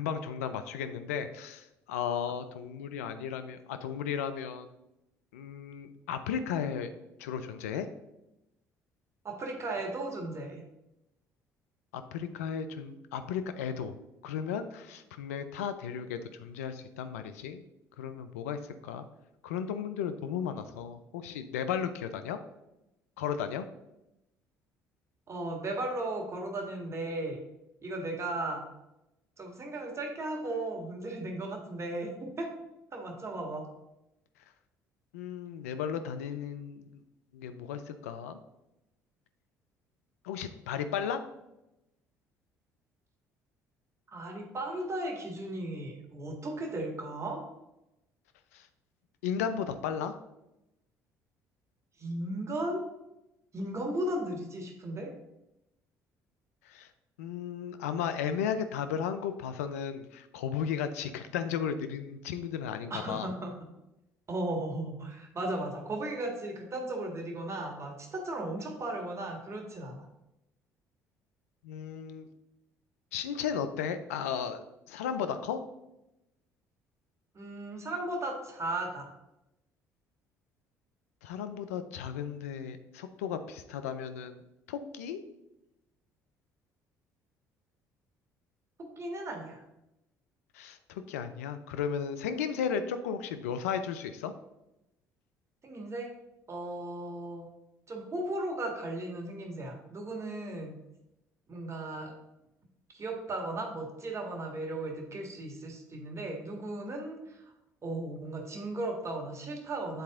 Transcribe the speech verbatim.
금방 정답 맞추겠는데, 어, 동물이 아니라면, 아, 동물이라면, 음, 아프리카에 주로 존재해? 아프리카에도 존재해. 아프리카에 존, 아프리카에도. 그러면 분명히 타 대륙에도 존재할 수 있단 말이지. 그러면 뭐가 있을까? 그런 동물들은 너무 많아서. 혹시 네 발로 기어다녀? 걸어다녀? 어, 네 발로 걸어 다니는데, 이거 내가 좀 생각을 짧게 하고 문제를 낸 것 같은데, 한번 맞춰봐봐. 음, 네 발로 다니는 게 뭐가 있을까? 혹시 발이 빨라? 알이 빠르다의 기준이 어떻게 될까? 인간보다 빨라? 인간? 인간보단 느리지 싶은데? 음, 아마 애매하게 답을 한 거 봐서는 거북이 같이 극단적으로 느린 친구들은 아닌가 봐. 어, 맞아, 맞아. 거북이같이 극단적으로 느리거나, 막 치타처럼 엄청 빠르거나, 그렇진 않아. 음, 신체는 어때? 아, 사람보다 커? 음, 사람보다 작아. 사람보다 작은데 속도가 비슷하다면은 토끼? 토끼는 아니야. 토끼 아니야? 그러면은 생김새를 조금 혹시 묘사해 줄 수 있어? 생김새? 어, 좀 호불호가 갈리는 생김새야. 누구는 뭔가 귀엽다거나 멋지다거나 매력을 느낄 수 있을 수도 있는데, 누구는 어, 뭔가 징그럽다거나 싫다거나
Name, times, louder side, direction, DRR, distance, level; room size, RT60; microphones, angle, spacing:
voice 1, 0.0-4.7 5.3-6.9 7.2-7.9 11.9-13.9 14.2-17.6 18.0-19.0 19.4-22.4 23.2-23.7 35.1-37.0 37.3-38.4 40.2-41.2 48.5-48.6 49.2-50.1 56.7-56.9 57.2-63.3 71.6-72.3 73.1-75.6 81.2-84.4 84.7-85.2 90.5-94.3, left 7 dB, 85° left, 10 dB, 0.5 m, -35 dB
voice 2, 9.2-10.6 25.3-27.4 27.8-28.7 29.4-32.5 32.9-33.6 44.1-47.4 52.0-52.8 53.5-55.1 62.9-63.5 64.3-70.1 77.3-79.1 88.8-89.6 95.6-96.1 96.5-97.5 97.9-100.8 101.5-102.1 102.9-107.4 107.8-110.0, right 2 dB, 40° right, 2 dB, 1.7 m, -36 dB
8.0 x 4.3 x 3.6 m, 0.91 s
hypercardioid pair, 60°, 8 cm